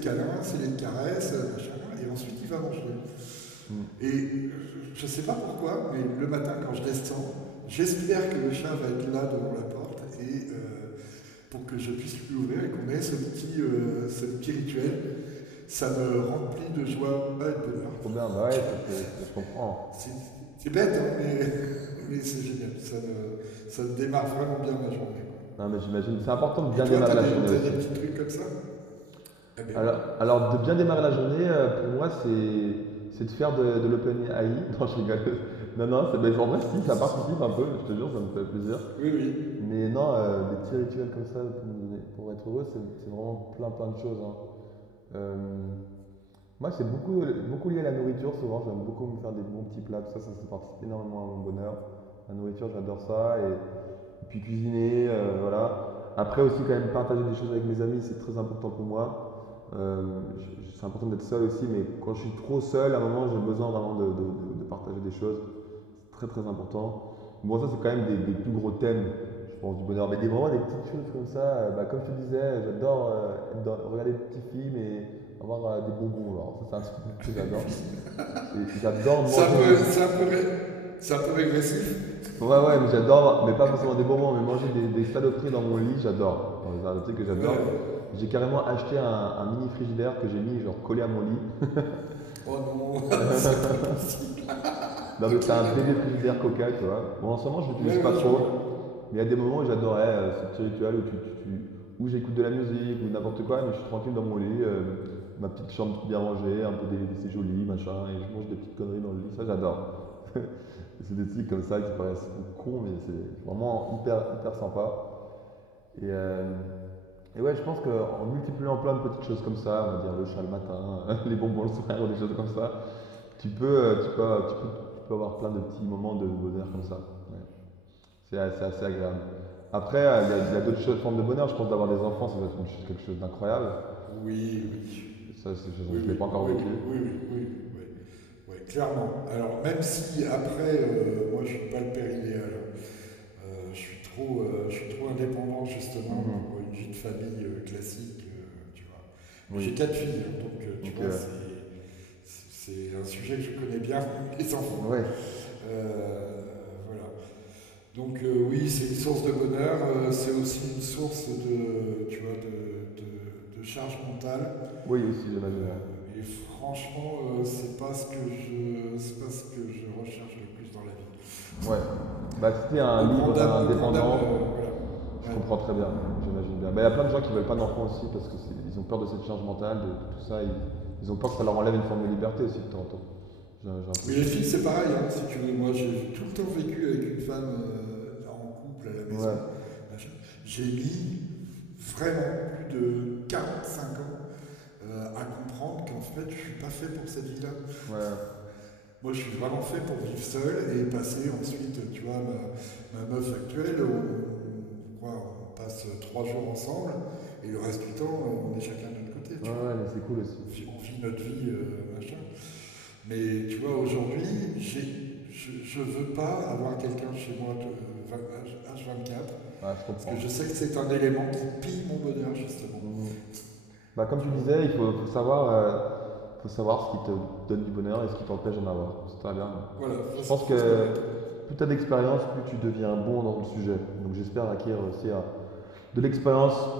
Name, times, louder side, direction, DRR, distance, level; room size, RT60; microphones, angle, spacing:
voice 1, 0.0-3.7 4.0-7.3 7.6-19.5 20.0-25.4 26.7-28.5 29.6-29.9 37.0-37.1 39.0-39.3 77.2-80.5 80.8-82.5 85.0-85.2 87.3-87.8 92.5-93.6 94.1-95.9 96.3-96.4 97.7-98.5 134.1-135.1 135.9-151.6 151.9-154.9 155.2-164.8 165.5-171.7 172.3-172.5 173.0-174.8 175.2-175.4 184.0-189.4 189.9-191.1 191.5-198.2 198.6-198.7 199.0-209.7 210.4-214.9 215.2-219.3 219.6-219.8 220.1-223.4 224.3-224.5 229.4-229.5 229.8-230.9, right 4 dB, 60° right, 2 dB, 3.9 m, -31 dB
voice 2, 18.0-19.8 25.6-27.8 29.7-32.8 33.1-39.1 39.6-44.4 45.1-45.8 46.6-51.8 52.3-53.6 54.3-55.8 56.2-59.2 59.7-65.4 66.1-67.0 67.4-69.1 69.6-75.1 75.4-77.7 78.5-79.9 82.4-87.6 88.1-92.6 93.1-94.1 95.2-98.5 99.1-101.7 102.0-105.0 105.4-109.8 110.3-115.0 115.9-116.7 117.3-124.7 125.1-127.0 127.3-127.5 128.3-129.2 129.7-133.8 135.4-136.8 146.1-146.4 149.5-149.7 150.8-151.2 154.7-155.1 164.9-165.8 171.6-171.9 172.4-174.3 175.3-180.6 181.0-183.0 183.6-184.2 189.1-189.4 197.9-198.2 209.4-210.4 219.6-220.3 222.8-223.2 224.0-225.8 226.4-228.9 229.2-229.6 230.1-230.9 231.5-236.7, right 3 dB, 20° right, 3 dB, 1.8 m, -28 dB
Thunder / Rain, 171.0-183.4, equal, 15° left, 6.9 m, -38 dB
28.0 x 16.0 x 6.4 m, 2.4 s
supercardioid pair, 90°, 16 cm